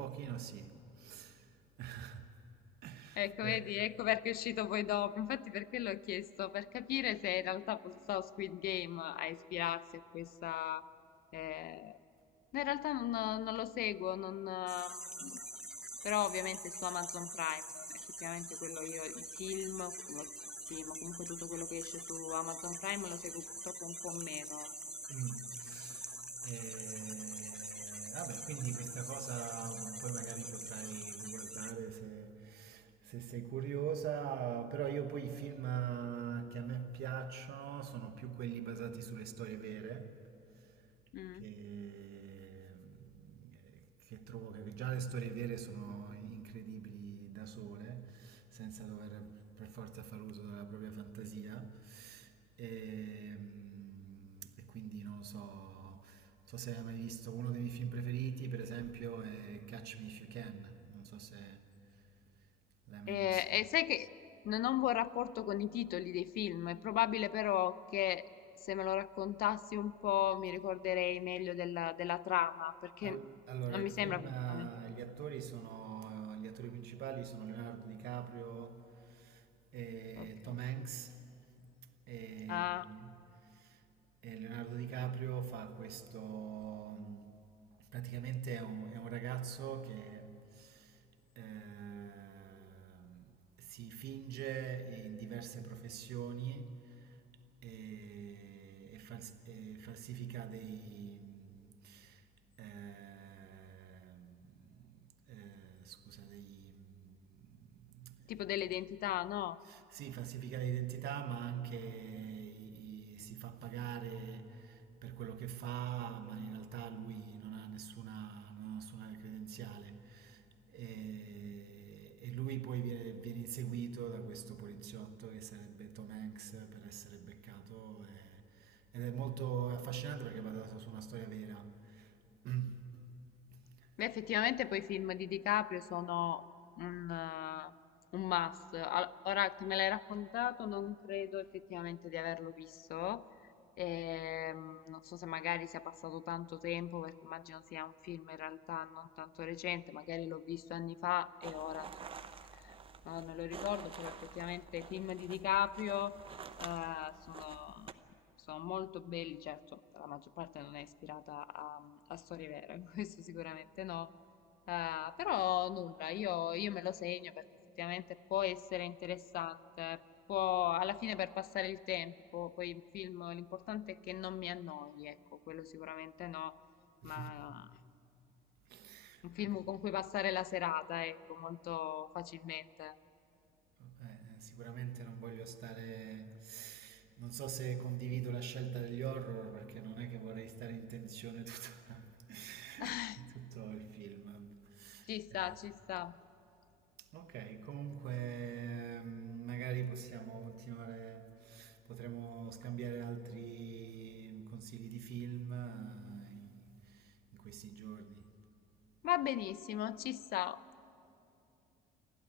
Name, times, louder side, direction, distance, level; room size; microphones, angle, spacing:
voice 1, 0.0-2.4 2.8-3.7 25.1-26.2 26.4-40.2 40.5-40.9 41.3-52.3 52.6-61.6 61.9-62.0 62.9-63.4 73.0-79.5 79.7-81.2 82.1-83.8 84.2-87.4 87.8-91.0 91.4-97.2 97.6-102.3 102.6-108.5 109.6-132.2 132.4-133.1 133.5-133.9 177.0-177.5 178.7-179.7 183.8-195.5 197.0-208.2, right 8 dB, 70° right, 1.1 m, -44 dB
voice 2, 3.2-10.8 11.3-12.0 12.5-15.4 16.0-20.3 20.7-24.7 41.1-41.5 63.1-64.1 64.4-68.2 68.7-73.2 73.7-74.7 80.2-80.6 82.5-82.9 108.3-109.6 134.0-136.4 136.8-137.7 138.1-143.2 143.8-151.9 153.0-156.2 156.6-157.9 158.5-164.1 164.7-167.4 167.8-168.0 168.3-170.0 170.3-175.2 175.5-176.6 177.0-177.7 179.2-183.0 192.8-193.2 195.1-196.2 209.0-210.8, left 13 dB, 65° left, 0.5 m, -37 dB
sound 1, 14.7-31.7, right 1 dB, 5° right, 0.9 m, -45 dB
sound 2, 151.4-157.9, right 6 dB, 30° right, 0.8 m, -50 dB
29.0 x 11.5 x 9.7 m
cardioid pair, 110°, 17 cm